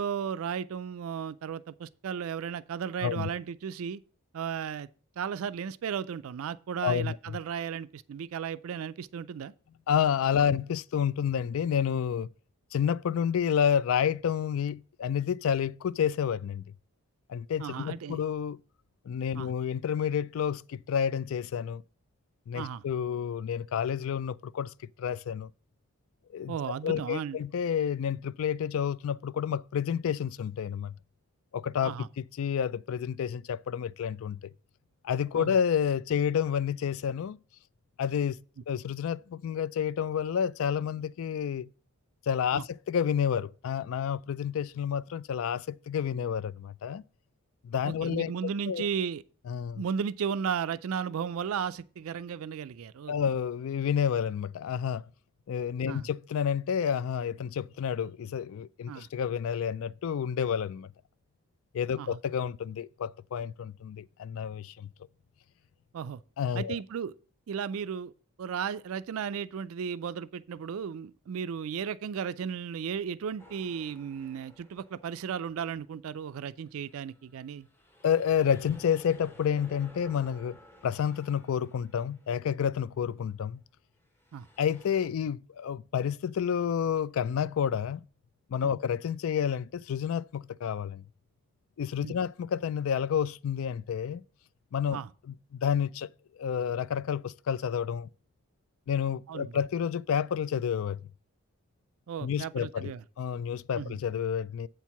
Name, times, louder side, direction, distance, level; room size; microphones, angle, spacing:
voice 1, 0.0-4.0 4.3-4.9 5.2-9.5 10.4-10.6 17.6-18.2 19.3-19.5 22.5-22.8 26.5-27.4 31.8-32.1 35.3-35.6 42.5-42.6 47.8-49.2 49.8-53.1 55.9-56.1 58.9-59.1 62.0-62.2 65.9-66.2 66.5-67.1 67.5-68.1 68.4-77.7 84.3-84.5 88.6-88.7 92.0-92.1 94.9-95.1 99.3-99.5 102.1-103.0 103.8-104.0, right 7 dB, 75° right, 0.3 m, -35 dB
voice 2, 6.8-7.2 9.9-12.3 12.7-16.6 17.3-18.6 19.1-21.8 22.5-25.5 26.3-26.5 26.8-30.9 31.5-34.4 35.0-37.4 38.0-38.4 38.7-41.7 42.3-47.0 47.6-48.3 48.7-48.9 49.5-49.8 53.1-55.0 55.5-60.9 61.7-64.9 66.4-66.8 78.0-80.6 80.8-83.6 84.6-88.0 88.5-91.0 91.8-94.2 94.7-95.0 95.3-95.4 95.6-96.1 96.4-98.1 98.9-101.0 102.2-102.9 103.2-104.7, left 8 dB, 70° left, 0.3 m, -29 dB
sound 1, 73.4-75.9 76.4-82.9 84.0-85.1, left 1 dB, 10° left, 0.7 m, -55 dB
8.0 x 4.6 x 6.9 m
head